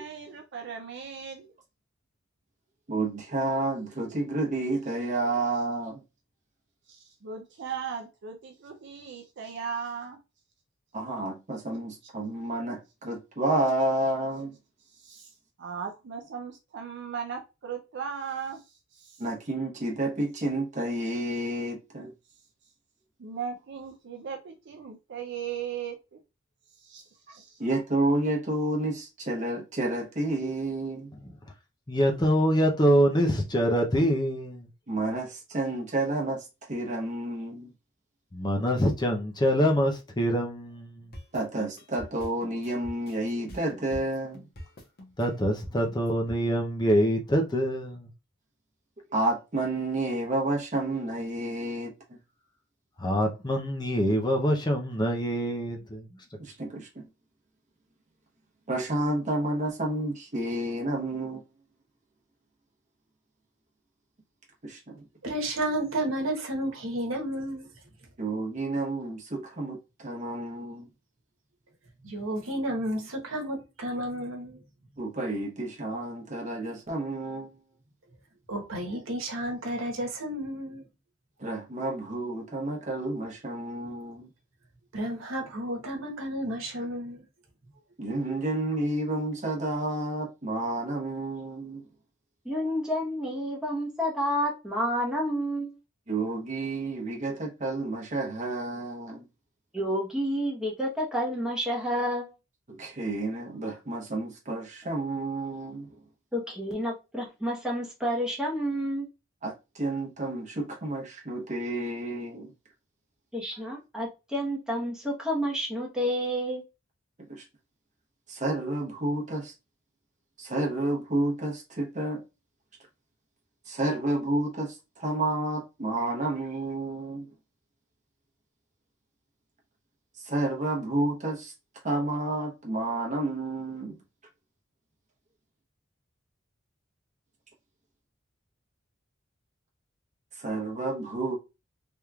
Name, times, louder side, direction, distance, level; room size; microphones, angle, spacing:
voice 1, 0.0-1.5 6.9-10.2 14.9-15.3 15.6-19.2 23.2-26.2 26.8-27.6, right 7 dB, 60° right, 0.5 m, -38 dB
voice 2, 2.9-6.0 10.9-14.6 19.2-22.1 27.6-31.1 34.9-37.7 41.3-44.4 49.1-51.9 56.4-57.0 58.7-61.4 64.6-65.0 68.2-70.9 75.0-77.5 81.4-84.3 88.0-91.8 96.1-99.3 102.8-105.9 109.4-112.5 117.2-117.4 118.3-119.5 120.4-122.2 123.7-127.3 130.2-131.5 131.8-134.0 140.4-141.3, right 2 dB, 35° right, 0.9 m, -30 dB
voice 3, 31.9-34.7 38.3-41.1 45.2-48.1 53.0-56.1, equal, 20° left, 0.5 m, -25 dB
sound 1, 41.1-46.4, equal, 50° left, 1.1 m, -43 dB
voice 4, 65.2-67.7 72.0-74.6 78.5-80.9 84.9-87.2, right 1 dB, 75° right, 1.1 m, -32 dB
voice 5, 92.4-95.8 99.7-102.3 106.3-109.1 113.3-116.6, equal, 5° right, 1.0 m, -29 dB
3.4 x 3.0 x 2.3 m
head